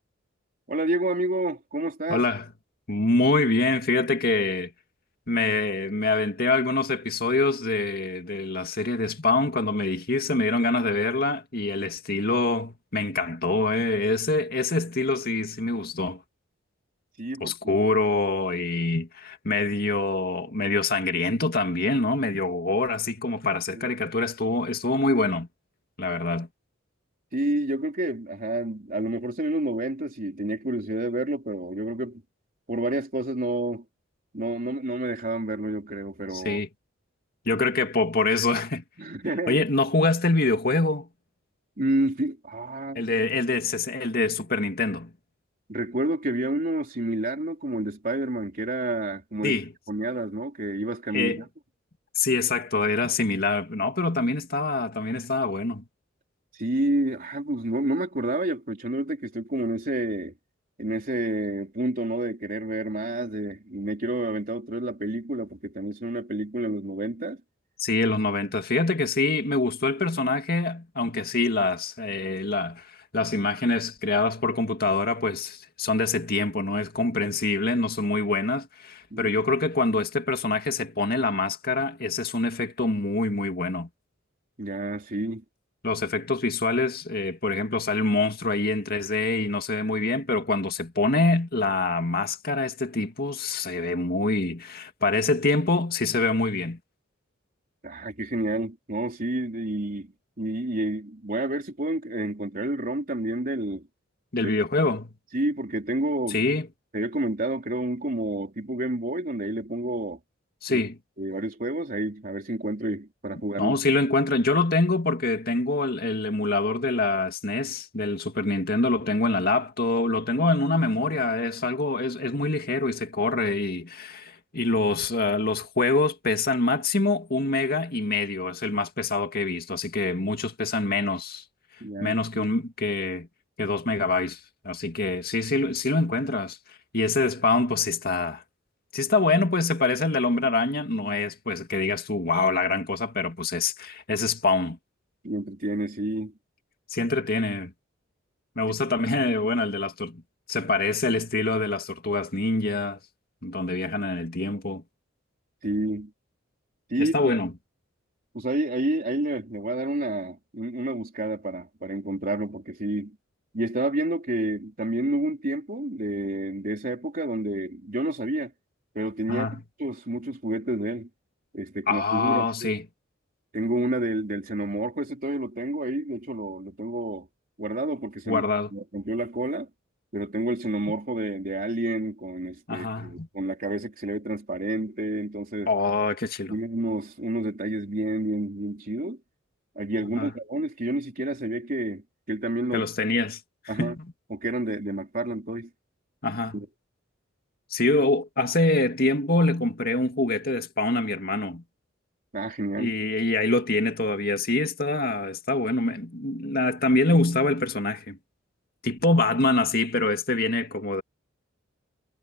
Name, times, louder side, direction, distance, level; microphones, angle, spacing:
voice 1, 0.7-2.2 17.2-17.7 23.7-23.9 27.3-32.2 32.7-33.8 34.3-36.6 39.0-39.6 41.8-43.0 45.7-49.6 49.9-51.5 56.6-60.3 60.8-67.4 79.1-79.3 84.6-85.4 97.8-103.9 104.4-104.5 105.3-106.4 106.9-110.2 110.7-110.8 111.2-113.8 131.8-132.5 145.2-146.3 155.6-156.1 156.9-157.1 158.3-163.2 163.5-168.5 169.0-171.1 171.5-172.7 173.5-177.3 177.6-178.4 178.7-179.7 180.1-185.7 186.5-189.2 189.8-192.9 193.7-194.0 194.3-195.7 196.5-196.7 202.3-202.9, right 1 dB, 45° right, 3.6 m, -29 dB
voice 2, 2.1-2.5 2.9-4.7 5.3-16.2 17.4-25.5 26.0-26.5 36.3-36.7 37.5-38.8 39.5-41.1 42.9-45.1 49.4-49.7 51.1-51.4 52.2-55.8 67.8-83.9 85.8-96.8 104.3-105.1 106.3-106.7 110.6-111.0 113.6-131.4 132.0-133.3 133.6-134.4 134.6-136.6 136.9-138.4 138.9-144.8 146.9-147.7 148.6-150.2 150.5-153.0 153.4-154.8 157.0-157.5 169.3-169.6 171.9-172.8 178.3-178.7 182.7-183.3 185.7-186.5 190.1-190.3 192.7-193.4 193.6-194.0 196.2-196.6 197.7-201.6 202.8-208.2 208.8-211.0, left 3 dB, 50° left, 2.2 m, -25 dB
head